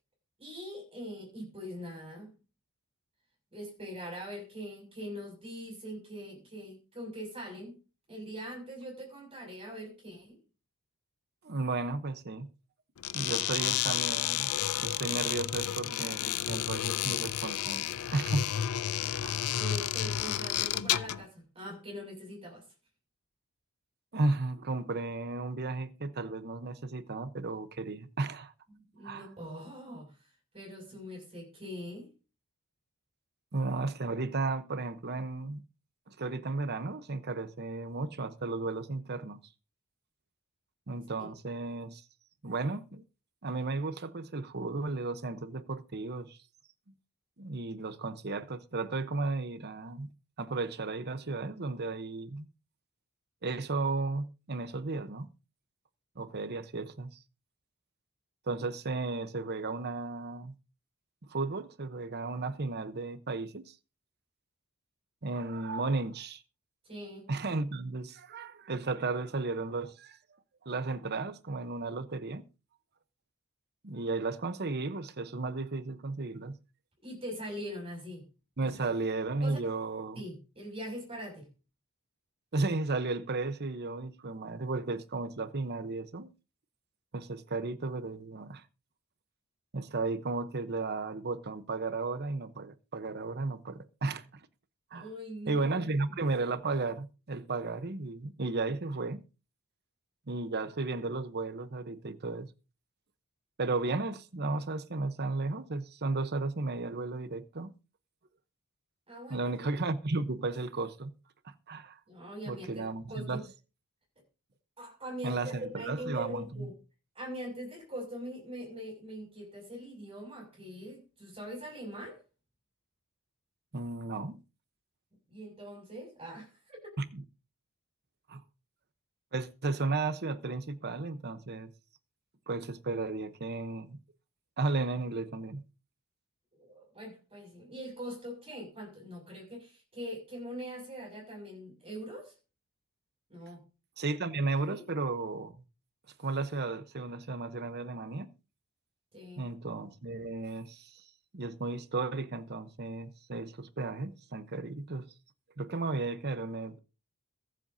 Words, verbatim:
Y, eh, y pues nada, esperar a ver qué, qué nos dicen, qué, qué, con qué salen. El día antes yo te contaré a ver qué. Bueno, pues sí. Yo estoy también, estoy nervioso de porque el rollo es muy responsable. Que te compraste algo para la casa. Ah, que no necesitabas. Ajá, compré un viaje que tal vez no necesitaba, pero quería. No, oh, pero su merced, ¿qué? No, es que ahorita, por ejemplo, en, es que ahorita en verano se encarece mucho, hasta los vuelos internos. Sí. Entonces, bueno, a mí me gusta pues el fútbol y los centros deportivos y los conciertos. Trato de como de ir a aprovechar a ir a ciudades donde hay eso en esos días, ¿no? O ferias, fiestas. Entonces eh, se juega una fútbol, se juega una final de países en Múnich. Sí. Entonces, esta tarde salieron los, las entradas como en una lotería y ahí las conseguí, pues eso es más difícil conseguirlas. Y te salieron así. Me salieron O y sea, yo, sí, el viaje es para ti. sí, salió el precio y yo, hijo de madre, porque es como es la final y eso, pues es carito, pero yo, ah, está ahí como que le da el botón pagar ahora y no pagar, pagar ahora, no pagar. Ay, Y bueno, al no. fin lo primero era pagar, el pagar y, y ya ahí se fue. Y ya estoy viendo los vuelos ahorita y todo eso. Pero bien, es, no, sabes que no es tan lejos, es- son dos horas y media el vuelo directo. Ah, Lo bueno. único que me preocupa es el costo, No, y a mí porque antes del digamos, en costo, las, a, a mí en las antes, entradas se va un montón. imagínate, a mí antes del costo me, me, me, me inquieta es el idioma, ¿qué? ¿Tú sabes alemán? Mm, no, Y entonces, ah, pues es una ciudad principal, entonces, pues esperaría que hablen en inglés también. bueno, pues sí. ¿Y el costo qué? ¿Cuánto? No creo que, que, ¿qué moneda se da allá también? ¿Euros? No. Sí, también euros, ¿Sí? pero es como la ciudad, segunda ciudad más grande de Alemania. Sí. Entonces, y es muy histórica, entonces estos peajes están caritos. Creo que me voy a quedar en el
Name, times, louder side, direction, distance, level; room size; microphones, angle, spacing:
voice 1, 0.4-2.4 3.5-7.8 8.1-10.4 19.6-22.7 28.9-32.1 41.2-41.3 66.8-67.3 77.0-78.2 78.6-78.7 79.4-79.6 80.1-81.5 94.9-95.8 109.1-109.5 112.1-113.4 114.8-116.8 117.1-122.2 125.3-127.0 136.6-142.3 143.3-143.6 144.7-144.8 149.1-149.5, equal, 25° right, 6.4 m, -42 dB
voice 2, 11.4-12.5 13.1-14.6 14.8-18.6 19.2-19.4 24.1-28.5 29.0-29.3 33.5-35.6 36.1-39.4 40.9-42.0 42.4-43.0 43.4-46.4 47.4-50.1 50.4-52.5 53.4-55.3 56.2-57.2 58.5-60.5 61.3-63.7 65.2-66.4 67.3-70.2 70.6-72.5 73.8-76.6 78.6-80.2 82.5-86.3 87.1-88.6 89.7-94.4 94.9-95.1 95.5-99.2 100.3-102.5 103.6-107.7 109.3-111.1 111.4-112.0 112.5-113.4 115.2-116.7 123.7-124.4 127.0-127.2 128.3-128.4 129.3-131.7 132.5-134.0 134.6-135.6 144.0-145.6 146.2-148.3 149.4-151.0 151.3-155.1 155.6-156.8, right 3 dB, 50° right, 1.0 m, -34 dB
sound 1, 13.0-21.3, left 11 dB, 85° left, 0.5 m, -31 dB
22.5 x 7.6 x 2.8 m
head